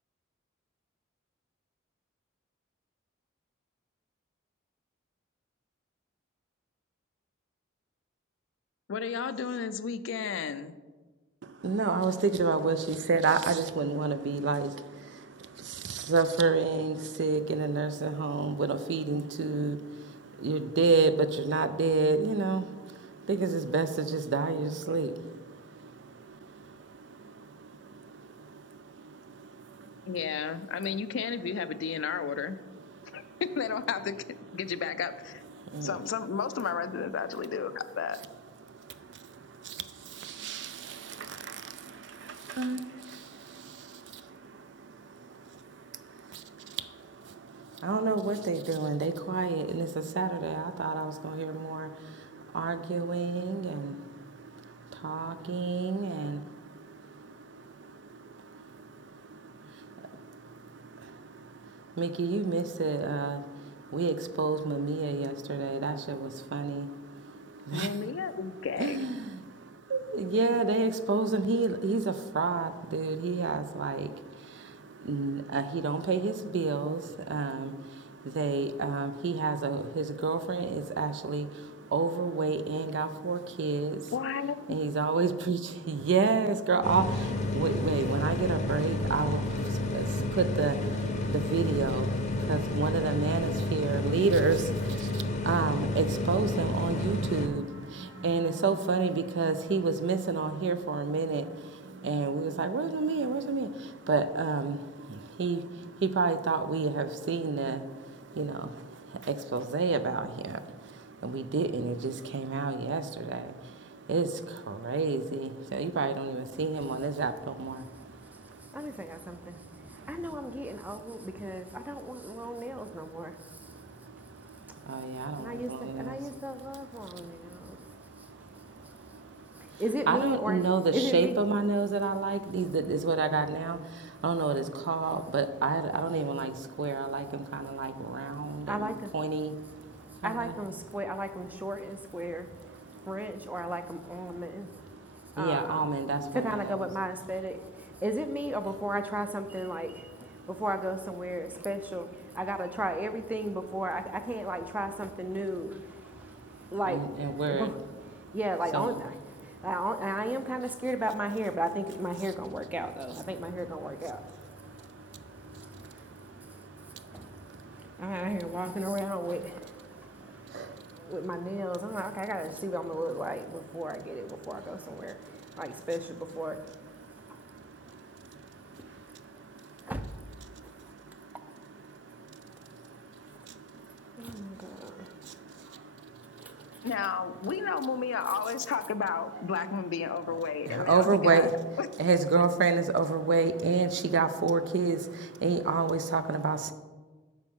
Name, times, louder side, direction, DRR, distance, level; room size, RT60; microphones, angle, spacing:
voice 1, 8.9-10.7 30.1-32.6 33.1-34.2 34.5-35.4 35.8-38.2 67.7-69.0 84.1-84.6 186.8-191.5 191.8-191.9, left 6 dB, 80° left, 14 dB, 0.4 m, -32 dB
voice 2, 11.4-30.1 32.9-33.4 35.5-35.9 38.6-68.0 68.8-84.1 84.7-120.2 120.8-121.2 121.8-140.6 142.3-142.4 142.6-143.3 144.3-146.9 150.3-150.6 156.1-157.7 158.2-158.4 158.7-159.0 159.4-159.7 163.4-163.6 164.1-168.3 169.9-171.1 173.9-175.8 176.8-179.9 180.4-186.9 190.7-191.5 192.0-196.7, right 4 dB, 65° right, 13 dB, 0.4 m, -31 dB
sound 1, 86.8-97.5, left 2 dB, 35° left, 0.6 m, -31 dB
sound 2, 96.1-106.9, right 2 dB, 85° right, 1.8 m, -48 dB
voice 3, 118.4-123.8 124.9-128.3 128.8-129.2 129.5-130.6 130.9-131.3 137.9-139.1 139.9-145.9 146.3-157.8 158.1-176.6 177.3-177.4 179.8-180.1 184.2-185.1 186.4-186.5 186.8-186.9, right 1 dB, 10° right, 9 dB, 0.4 m, -36 dB
9.1 x 6.0 x 3.6 m, 1.3 s
head